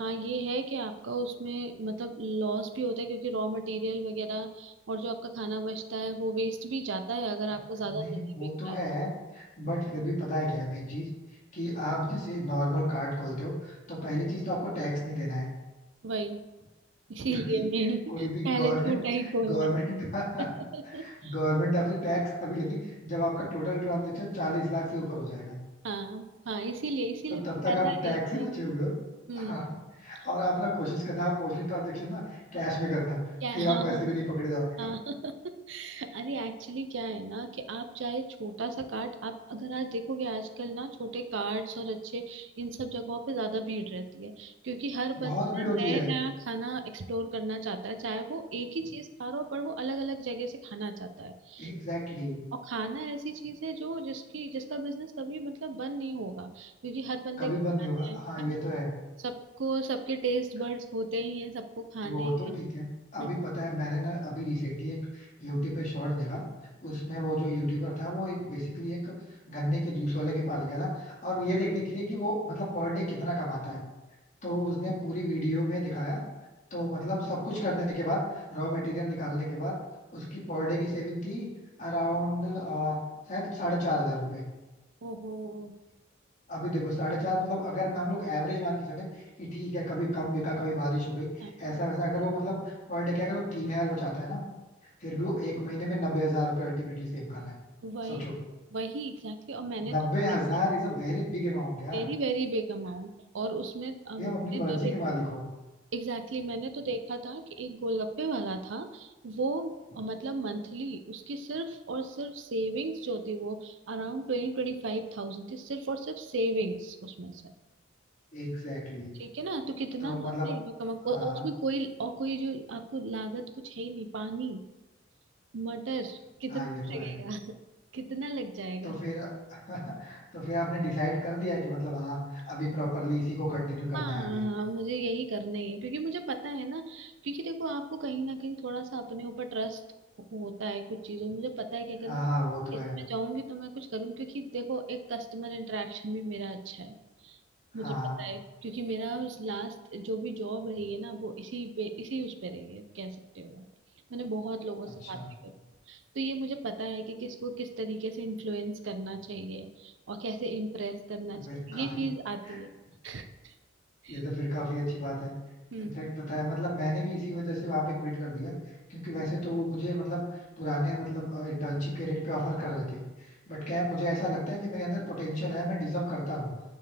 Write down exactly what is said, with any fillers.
हाँ, ये है कि आपका उसमें मतलब लॉस भी होता है, क्योंकि रॉ मटेरियल वगैरह और जो आपका खाना बचता है वो वेस्ट भी जाता है अगर आपको ज्यादा नहीं नहीं वो बिक तो रहा है। है, बट फिर भी पता है क्या है मेन चीज, कि आप जैसे नॉर्मल कार्ट खोलते हो तो पहली चीज तो आपको टैक्स नहीं देना है। वही, इसीलिए क्योंकि मैंने कोई भी पहले छोटा गवर्नमेंट ही खोलना गवर्नमेंट है। गवर्नमेंट आपसे टैक्स तभी लेगी जब आपका टोटल ट्रांजेक्शन चालीस लाख से ऊपर हो जाएगा। हाँ हाँ, इसीलिए तो इसीलिए मैं तब तक आप पहला ही टैक्स से रखती हूँ। बचे हुए हो। हम्म। हाँ, और आप ना कोशिश करना आप मोस्टली ट्रांजेक्शन ना कैश में करना, क्या, फिर आप हाँ वैसे भी नहीं पकड़े जाओगे। हाँ। अरे एक्चुअली क्या है ना कि आप चाहे छोटा सा कार्ड, आप अगर आज देखोगे आजकल ना छोटे कार्ड्स और अच्छे इन सब जगहों पे ज्यादा भीड़ रहती है, क्योंकि हर बहुत बंदा भीड़ होती नया है। नया खाना एक्सप्लोर करना चाहता है, चाहे वो एक ही चीज खा रहा हो पर वो अलग अलग जगह से खाना चाहता है। एग्जैक्टली exactly, और खाना ऐसी चीज है जो जिसकी जिसका बिजनेस कभी मतलब बंद नहीं होगा, क्योंकि हर बंदे कभी को बंद नहीं खाना होगा, है हाँ ये तो है। सबको, सबके टेस्ट बड्स होते ही हैं, सबको खाने वो तो हैं। ठीक है। अभी हम्म। पता है मैंने ना अभी रिसेंटली एक यूट्यूब पे शॉर्ट देखा, उसमें वो जो यूट्यूबर था वो एक बेसिकली एक गन्ने के जूस वाले के पास गया था, और ये देखने के लिए कि वो मतलब पर डे कितना कमाता है। तो उसने पूरी वीडियो में दिखाया, तो मतलब सब कुछ कर देने के बाद, रॉ मटेरियल निकालने के बाद, उसकी पर डे की सेविंग थी अराउंड शायद साढ़े चार हजार रुपये। ओहो। अभी देखो साढ़े चार, मतलब अगर हम लोग एवरेज मान के चले कि ठीक है कभी कम बिका कभी बारिश हो गई, हाँ ऐसा वैसा अगर वो मतलब पर डे के अगर वो तीन हजार बचाता है ना, फिर भी वो एक महीने में नब्बे हजार रुपये अल्टीमेटली सेव कर रहा है। वही सोचो, वही एग्जैक्टली, और मैंने तो नब्बे ऐसे, हजार is a very big amount यार। वेरी वेरी बिग अमाउंट, और उसमें अ, ये आप अपनी मैंने तो मर्जी के देखा, मालिक हो। एग्जैक्टली exactly, मैंने तो देखा था कि एक गोलगप्पे वाला था वो, अ, मतलब मंथली उसकी सिर्फ और सिर्फ सेविंग्स जो थी वो around twenty twenty five thousand थी, सिर्फ और सिर्फ सेविंग्स उसमें से। Exactly exactly. ठीक है ना, तो कितना तो ज्यादा मतलब इनकम आपको, और हाँ, उसमें कोई और कोई जो आपको लागत कुछ है ही नहीं, पानी मटर हाँ ये कितना तो है। लगेगा, कितना लग तो जाएगा। फिर तो फिर आपने डिसाइड कर दिया कि मतलब हाँ अभी प्रॉपरली इसी को कंटिन्यू हाँ करना है आगे। हाँ हाँ, मुझे यही करना ही है, क्योंकि मुझे पता है ना, क्योंकि देखो आपको कहीं ना कहीं थोड़ा सा अपने ऊपर ट्रस्ट होता है कुछ चीज़ों में, मुझे पता है कि अगर हाँ हाँ, वो तो है। इसमें जाऊंगी तो मैं कुछ करूँ, क्योंकि देखो एक कस्टमर इंटरेक्शन भी मेरा अच्छा है, मुझे पता हाँ है, क्योंकि मेरा लास्ट जो भी जॉब रही है ना वो इसी पे इसी उस पे रही है, कह सकते हो आप। मैंने बहुत लोगों से अच्छा, बातें करी, तो ये मुझे पता है कि किसको किस तरीके से इन्फ्लुएंस करना चाहिए और कैसे इम्प्रेस करना तो फिर चाहिए, ये काफी, चीज़ आती है। ये तो फिर काफी अच्छी बात है। हम्म। इनफैक्ट पता है मतलब मैंने भी इसी वजह से वहाँ पे क्विट कर दिया, क्योंकि वैसे तो वो मुझे मतलब पुराने मतलब इंटर्नशिप के रेट पे ऑफर कर रहे थे, बट क्या है मुझे ऐसा लगता है कि मेरे अंदर पोटेंशियल है, मैं डिजर्व करता हूँ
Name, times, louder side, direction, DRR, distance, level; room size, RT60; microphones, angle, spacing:
voice 1, 0.0-8.2 8.7-8.8 16.0-16.4 17.1-19.7 20.4-21.3 25.8-28.6 29.3-29.6 33.4-34.2 34.8-51.7 52.5-58.2 59.2-62.3 63.2-63.4 85.0-85.8 91.4-91.5 97.8-98.2 98.7-99.9 101.9-104.9 105.9-117.5 119.2-124.6 125.5-127.6 127.9-129.0 133.9-139.8 140.2-142.2 142.7-147.0 147.2-147.4 147.7-153.6 154.1-155.5 155.9-162.7 163.0-163.5 164.0-164.2 165.7-166.0, right 3 dB, 80° right, 9 dB, 0.6 m, -34 dB
voice 2, 7.8-11.1 11.5-15.5 17.3-17.6 18.1-18.9 19.4-20.5 20.9-25.6 27.3-28.9 29.4-29.6 30.0-32.2 32.5-33.2 33.5-34.9 45.2-46.1 51.6-52.4 57.4-58.9 62.0-62.8 63.1-66.4 66.8-69.1 69.5-73.8 74.4-76.2 76.7-79.7 80.1-81.5 81.8-83.0 83.3-84.4 86.5-94.4 95.0-97.5 98.1-98.3 99.8-102.1 104.2-105.4 118.3-119.1 120.0-120.5 121.1-121.4 126.5-127.1 128.8-134.4 142.1-143.0 147.8-148.2 155.0-155.3 161.4-162.0 162.5-162.6 164.1-165.3 165.8-168.5 168.9-170.2 170.6-176.5, equal, 40° left, -5 dB, 2.3 m, -31 dB
9.3 x 4.5 x 3.4 m, 1.1 s
head